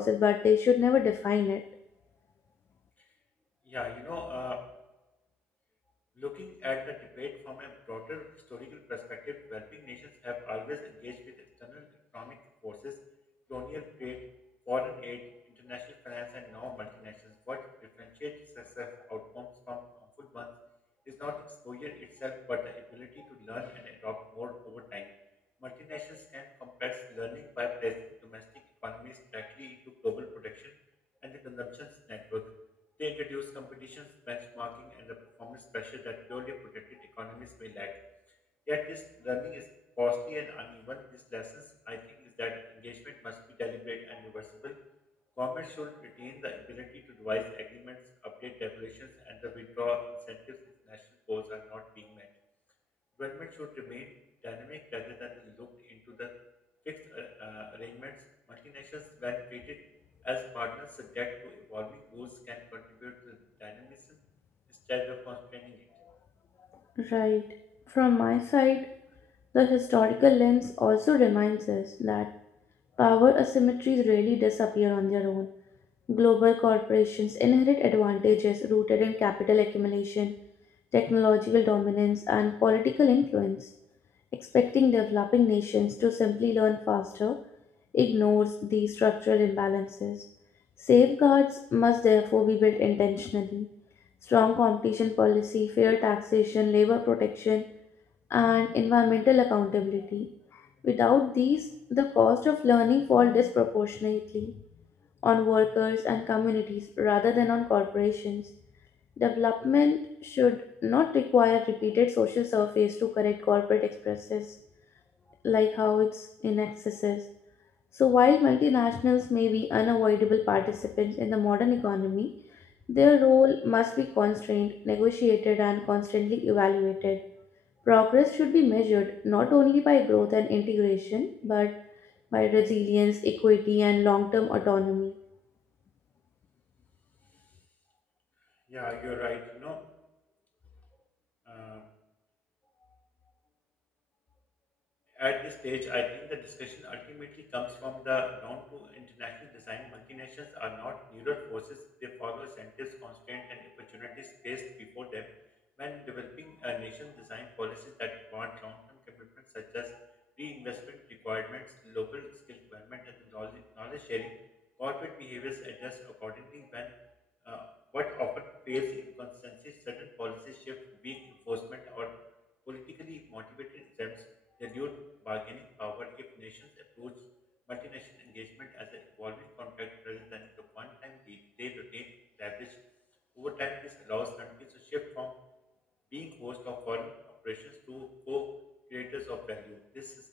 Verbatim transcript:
but they should never define it. Yeah, you know, uh, looking at the debate from a broader historical perspective, developing nations have always engaged with external economic forces, colonial trade, foreign aid, international finance, and now multinationals. What differentiates successful outcomes from harmful ones is not exposure itself, but the ability to learn and adopt more over time. Multinationals can compress learning by placing domestic economies directly into global production and the consumption network. They introduce competitions, benchmarking, and the performance pressure that purely protected economies may lack. Yet this learning is costly and uneven. These lessons, I think, is that engagement must be deliberate and reversible. Governments should retain the ability to revise agreements, update regulations, and the withdraw incentives if national goals are not being met. Development should remain dynamic rather than looked into the fixed uh, uh, arrangements. Multinationals, when treated as partners subject to evolving rules, can contribute to dynamism instead of constraining it. Right. From my side, the historical lens also reminds us that power asymmetries rarely disappear on their own. Global corporations inherit advantages rooted in capital accumulation, technological dominance, and political influence. Expecting developing nations to simply learn faster ignores these structural imbalances. Safeguards must therefore be built intentionally. Strong competition policy, fair taxation, labor protection, and environmental accountability. Without these, the cost of learning falls disproportionately on workers and communities rather than on corporations. Development should not require repeated social surveys to correct corporate excesses, like how it's in excesses. So, while multinationals may be unavoidable participants in the modern economy, their role must be constrained, negotiated, and constantly evaluated. Progress should be measured not only by growth and integration, but by resilience, equity, and long term autonomy. Yeah, you're right. You know, uh, at this stage, I think the discussion ultimately comes from the down to international design. Multinations are not neural forces; they follow incentives, constraints, and opportunities placed before them. When developing a nation design policies that want long-term commitments such as reinvestment requirements, local skill development, and the knowledge knowledge sharing, corporate behaviors adjust accordingly. When uh, what often fails in consistency, certain policies shift, weak enforcement, or politically motivated attempts dilute bargaining power if nations approach multinational engagement as an evolving contract rather than the one-time deal they retain leverage. Over time, this allows countries to shift from being host of foreign operations to co-creators of value. This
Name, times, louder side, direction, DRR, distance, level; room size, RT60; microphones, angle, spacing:
voice 1, 0.0-1.6 67.0-67.5 67.9-68.9 69.5-72.3 73.0-75.5 76.1-80.3 80.9-83.7 84.3-87.4 87.9-90.2 90.8-93.7 94.2-97.7 98.3-104.5 105.2-108.5 109.2-114.5 115.4-117.3 117.9-122.3 122.9-127.2 127.9-131.8 132.3-135.1, left 7 dB, 45° left, 7 dB, 0.7 m, -24 dB
voice 2, 3.7-4.7 6.2-11.2 11.6-11.9 12.1-12.4 12.6-13.0 13.5-14.3 14.7-15.2 15.6-17.6 18.0-19.8 20.2-20.5 21.1-25.1 25.6-28.4 28.8-29.8 30.0-30.7 31.2-32.5 33.0-37.9 38.7-39.7 40.0-44.8 45.4-48.0 48.2-50.6 50.9-51.0 51.3-52.3 53.2-54.1 54.4-56.3 56.9-58.1 58.5-59.8 60.2-63.3 63.6-64.0 64.9-65.8 138.7-139.8 141.5-141.8 145.1-155.3 155.8-159.3 159.5-159.9 160.4-161.0 161.2-164.3 164.8-166.9 167.4-172.1 172.7-174.2 174.6-175.0 175.2-176.7 177.0-177.1 177.7-180.5 180.7-182.1 182.4-182.7 183.4-185.3 186.1-187.1 187.4-188.6 188.9-190.1, left 4 dB, 25° left, -1 dB, 2.9 m, -40 dB
16.0 x 7.9 x 2.8 m, 0.98 s
hypercardioid pair, 50°, 6 cm